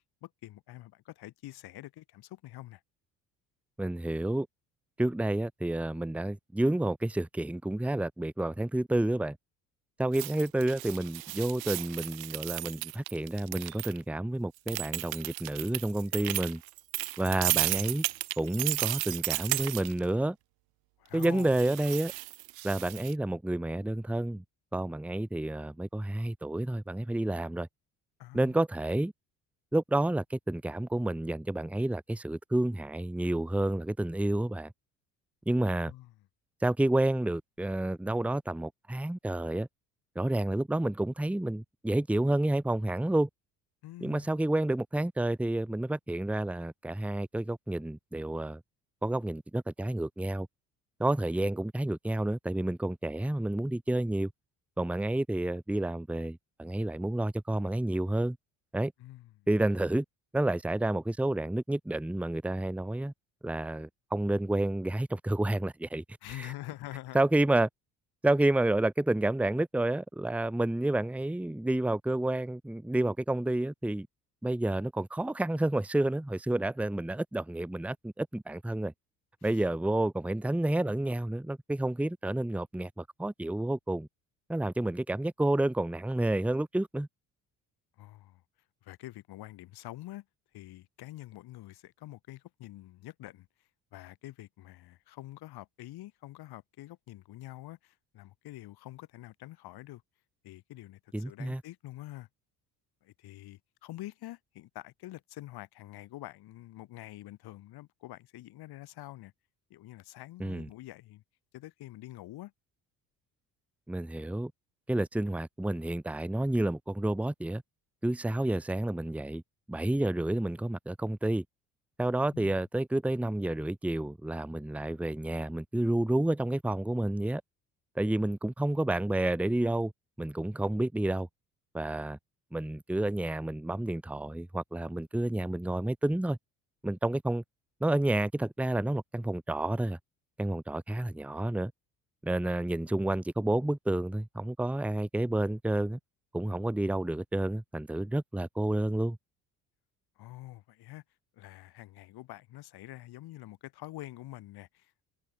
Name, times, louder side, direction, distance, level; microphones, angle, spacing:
voice 1, 0.2-2.8 17.3-17.8 21.0-21.6 28.2-28.5 35.9-36.1 43.8-44.3 59.0-59.5 66.2-67.2 79.4-79.6 88.0-88.4 88.8-90.2 90.5-93.5 93.9-100.0 100.4-102.3 103.0-109.3 109.7-111.2 111.5-112.5 122.3-122.6 150.2-151.0 151.4-154.9, left 16 dB, 70° left, 3.0 m, -46 dB
voice 2, 3.8-4.5 5.0-9.4 10.0-16.6 17.2-18.0 18.4-20.4 21.1-22.1 22.6-24.4 24.7-27.7 28.3-29.1 29.7-34.7 35.5-35.9 36.6-39.7 40.1-43.3 44.0-48.6 49.0-50.5 51.0-54.3 54.8-58.4 58.7-58.9 59.5-60.0 60.3-63.1 63.4-66.5 67.1-67.7 68.2-74.1 74.4-78.9 79.4-84.1 84.5-87.1 101.1-101.6 110.4-110.7 113.9-114.5 114.9-117.6 118.0-119.4 119.7-121.4 122.0-127.4 128.0-129.9 130.2-131.3 131.7-132.2 132.5-136.4 136.8-137.4 137.8-140.0 140.4-141.7 142.2-146.0 146.3-149.2, right 1 dB, 5° right, 0.9 m, -30 dB
sound 1, 10.1-14.0 14.7-20.0 21.2-23.1, right 21 dB, 65° right, 0.6 m, -34 dB
supercardioid pair, 75°, 39 cm